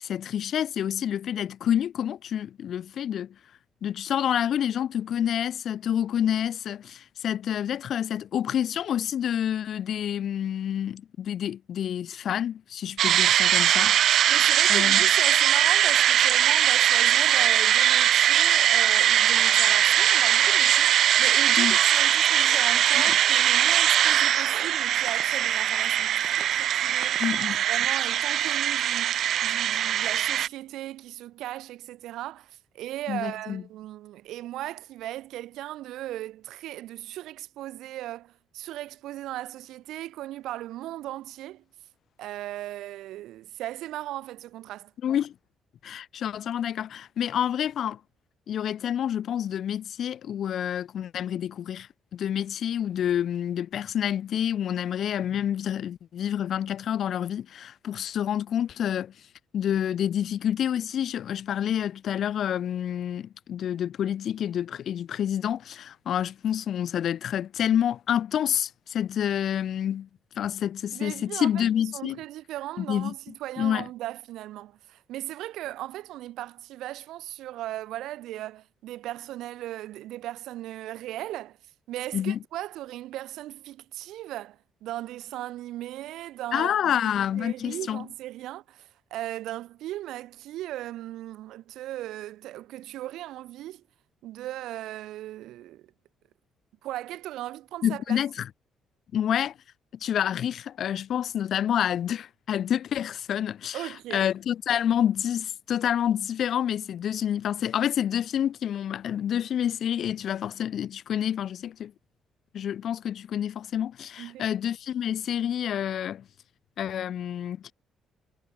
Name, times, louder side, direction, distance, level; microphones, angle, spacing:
voice 1, 0.0-3.3 3.8-14.3 14.7-15.0 21.6-21.8 22.9-23.1 27.2-27.6 33.1-33.6 45.0-45.3 45.8-48.0 48.5-59.1 59.5-70.1 70.4-72.2 72.8-73.1 73.6-73.9 82.1-82.4 86.5-88.1 97.8-98.5 99.1-99.5 100.0-111.9 112.5-116.2 116.8-117.7, left 10 dB, 55° left, 1.8 m, -28 dB
sound 1, 13.0-30.5, right 10 dB, 60° right, 1.2 m, -21 dB
voice 2, 14.3-27.2 27.7-41.6 42.2-44.9 70.9-71.6 71.9-81.6 81.9-87.0 87.4-93.8 94.2-95.8 96.8-98.2 103.7-104.3 114.2-114.5, right 14 dB, 90° right, 2.8 m, -37 dB
cardioid pair, 155°, 0 cm